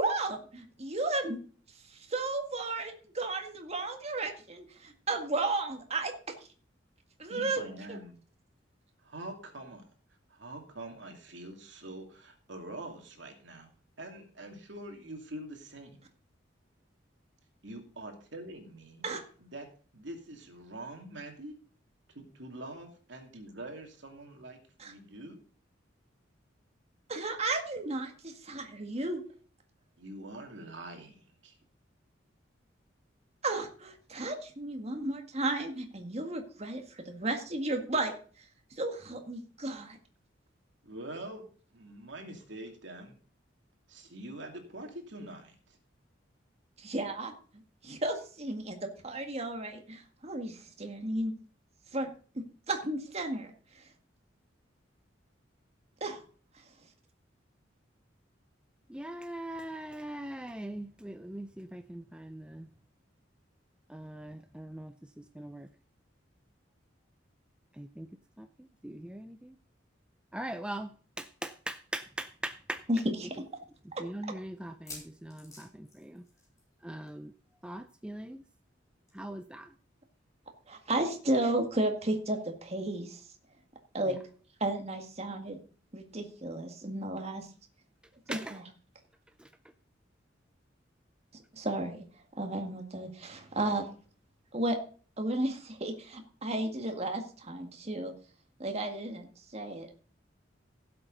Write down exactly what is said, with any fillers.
wrong. You have so far gone in the wrong direction of wrong. I... How come I, how come I feel so aroused right now? And I'm sure you feel the same. You are telling me that this is wrong, Maddie? To, to love and desire someone like we do? I do not desire you. You are lying. Oh, touch me one more time and you'll regret it for the rest of your life. So help me God. Well, my mistake then. See you at the party tonight. Yeah, you'll see me at the party, all right. I'll be standing in front and fucking center. Yay! Wait, let me see if I can find the... Uh, I don't know if this is gonna work. I think it's clapping. Do you hear anything? All right, well. If you don't hear any clapping, just know I'm clapping for you. Um, thoughts, feelings? How was that? I still could have picked up the pace. Like, and I sounded ridiculous in the last... Sorry, um, I don't know what the... Uh, what, when I say I did it last time, too, like, I didn't say it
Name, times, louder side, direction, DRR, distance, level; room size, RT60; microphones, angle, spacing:
voice 1, 0.0-1.4 2.1-6.1 7.2-7.6 7.9-8.0 19.0-19.2 24.8-24.9 27.1-29.2 33.4-38.1 38.8-40.0 46.8-47.3 47.8-51.3 51.9-52.1 52.4-53.5 56.0-56.2 72.9-73.1 80.7-83.2 83.9-84.2 84.6-85.6 85.9-87.5 91.5-92.0 92.4-93.9 94.5-94.8 95.2-98.1 98.6-99.3 99.5-99.9, right 2 dB, 35° right, 4 dB, 1.9 m, -33 dB
voice 2, 7.3-8.2 9.0-9.8 10.3-13.7 14.0-16.0 17.6-19.1 19.4-19.7 19.9-21.5 22.1-25.4 30.0-31.6 40.8-41.5 41.7-43.1 43.9-45.8, right 1 dB, 70° right, 3 dB, 2.7 m, -45 dB
voice 3, 58.9-62.7 63.9-65.7 67.7-68.1 68.4-69.6 70.3-72.9 74.0-76.3 76.8-77.3 77.6-78.4 79.1-79.7 84.0-84.2 88.3-88.6 89.4-89.5, right 1 dB, 5° right, 9 dB, 0.4 m, -41 dB
sound 1, 74.6-76.8 77.1-77.3 77.5-77.6 79.1-79.2, left 2 dB, 15° left, 4.7 m, -50 dB
16.0 x 7.8 x 4.0 m, 0.41 s
head